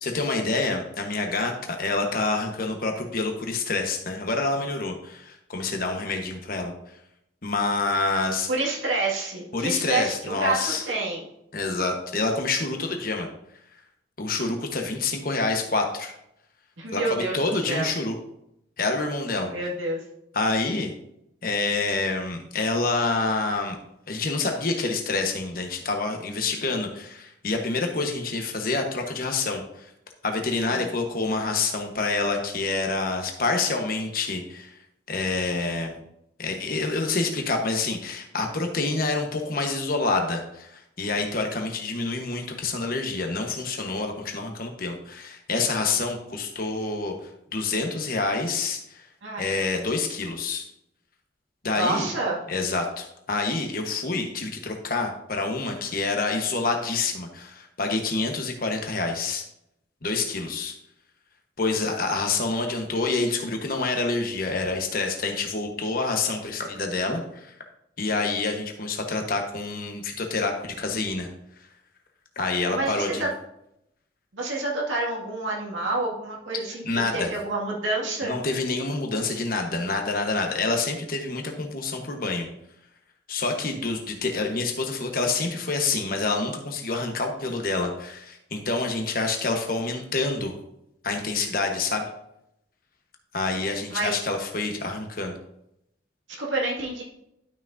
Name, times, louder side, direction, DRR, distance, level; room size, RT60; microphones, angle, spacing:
voice 1, 0.0-6.7 7.4-8.5 9.5-10.8 11.5-13.3 14.2-16.1 16.9-18.2 18.8-19.5 20.3-20.9 21.4-23.8 24.1-29.9 30.2-34.7 35.1-36.0 36.4-47.1 47.5-49.0 49.4-50.7 51.6-52.1 52.5-59.4 60.0-60.8 61.6-67.5 68.0-71.3 72.4-73.3 76.8-77.3 78.2-82.5 83.3-90.5 91.0-92.0 93.3-95.4, left 3 dB, 50° left, 3 dB, 1.2 m, -27 dB
voice 2, 8.5-11.2 16.8-17.4 17.7-17.9 19.5-20.0 30.7-30.9 49.2-49.6 51.8-52.4 72.7-73.3 74.3-78.3 93.9-94.2 96.4-97.0, right 2 dB, 90° right, -3 dB, 2.1 m, -28 dB
12.0 x 5.9 x 2.7 m, 0.81 s
head